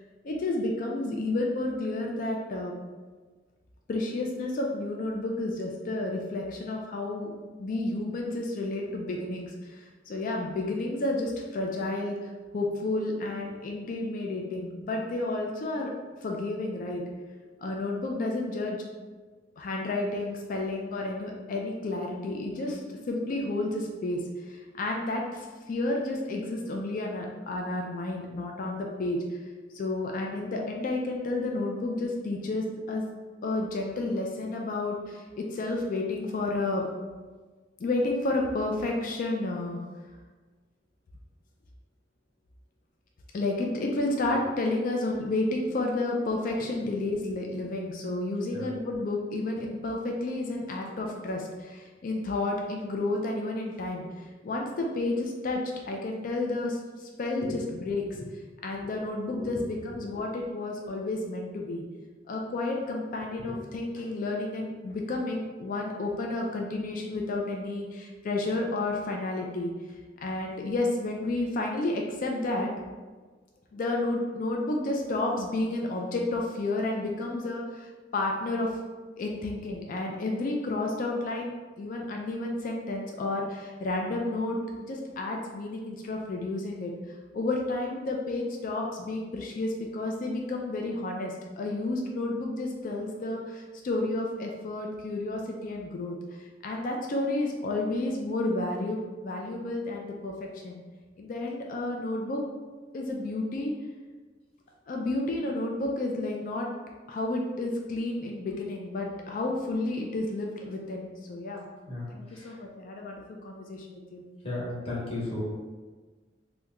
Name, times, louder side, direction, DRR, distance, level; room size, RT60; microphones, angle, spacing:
voice 1, 0.2-2.7 3.9-9.8 10.1-12.2 12.5-15.9 16.2-17.0 17.6-18.8 19.6-24.2 24.5-29.2 29.7-33.0 33.4-36.9 37.8-39.8 43.3-54.0 54.4-55.6 55.9-56.8 57.2-58.0 58.6-61.8 62.3-69.7 70.2-72.7 73.7-77.6 78.1-78.7 79.2-84.6 84.9-86.9 87.3-96.1 96.6-100.8 101.2-102.4 102.9-103.7 104.9-106.7 107.1-111.7 112.1-114.2, left 2 dB, 50° left, 0 dB, 0.4 m, -31 dB
voice 2, 114.4-115.4, left 2 dB, 35° left, -6 dB, 1.0 m, -34 dB
2.9 x 2.2 x 3.5 m, 1.4 s
head